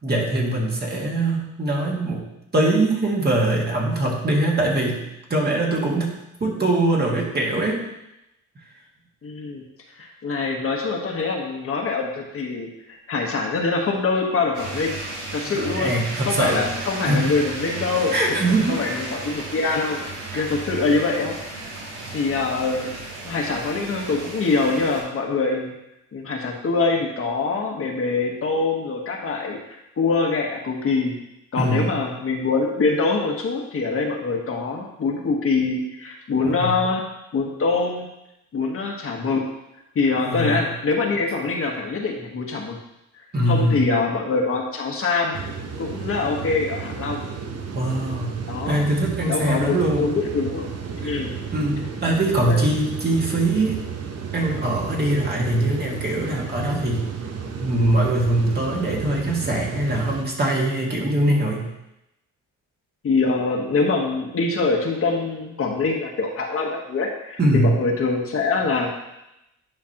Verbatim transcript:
Vậy thì mình sẽ nói một tí về ẩm thực đi ha, tại vì cơ bản là tôi cũng thích food tour đồ cái kiểu ấy. Ừm, này nói chung là tôi thấy là nói về ẩm thực thì hải sản các thứ là không đâu qua được Quảng Ninh, thật sự luôn. À, thật Không phải sự. là không phải là người Quảng Ninh đâu, không phải là người Quảng Ninh của Kia đâu, nhưng thật sự là như vậy á. Thì ờ, hải sản Quảng Ninh tôi cũng nhiều, như là mọi người hải sản tươi thì có bề bề, tôm rồi các loại cua, ghẹ, cù kỳ. Còn nếu Ừm, mà mình muốn biến tấu hơn một chút thì ở đây mọi người có bún cù kỳ, bún ờ, bún tôm, bún ờ, chả mực. Thì ờ, tôi thấy ừm, là nếu mà đi đến Quảng Ninh là phải nhất định phải bún chả mực. Không thì ừm. ờ, mọi người có cháo sam cũng rất là ok ở Hạ Long. Wow. Ê, Đó, tôi thích ăn đâu có xa lắm đúng luôn. đúng đúng đúng. Ừ. Ừm, ê, biết còn Đấy. chi chi phí ăn ở đi lại thì như thế nào, kiểu là ở đó thì mọi người thường tới để thuê khách sạn hay là homestay hay kiểu như thế nào? Thì ờ, nếu mà đi chơi ở trung tâm Quảng Ninh là kiểu Hạ Long các thứ ấy, thì mọi Ừm, người thường sẽ là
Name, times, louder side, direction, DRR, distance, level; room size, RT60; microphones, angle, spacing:
voice 1, 0.0-2.3 2.5-5.0 5.3-6.1 6.4-7.8 15.5-16.7 17.1-17.3 18.1-18.8 19.6-19.7 20.3-20.4 31.6-32.0 36.4-36.8 40.1-40.7 43.3-43.8 47.7-50.1 51.0-51.1 51.5-53.8 54.3-57.1 57.6-61.6 67.4-67.7, right 1 dB, 35° right, -2 dB, 2.0 m, -22 dB
voice 2, 9.2-9.6 10.0-15.0 15.3-15.9 16.3-18.3 18.7-20.0 20.3-21.3 22.1-22.9 23.2-25.7 26.1-31.2 31.5-37.0 37.3-38.1 38.5-39.4 39.9-42.8 43.5-45.4 45.8-47.2 48.5-48.8 49.3-50.7 51.0-51.3 52.5-52.6 63.0-68.9, left 4 dB, 50° left, 0 dB, 1.3 m, -24 dB
sound 1, 14.5-25.0, right 2 dB, 85° right, 2.6 m, -34 dB
sound 2, 45.3-60.2, right 6 dB, 55° right, 1.0 m, -33 dB
10.0 x 5.1 x 2.9 m, 0.88 s
cardioid pair, 90°, 30 cm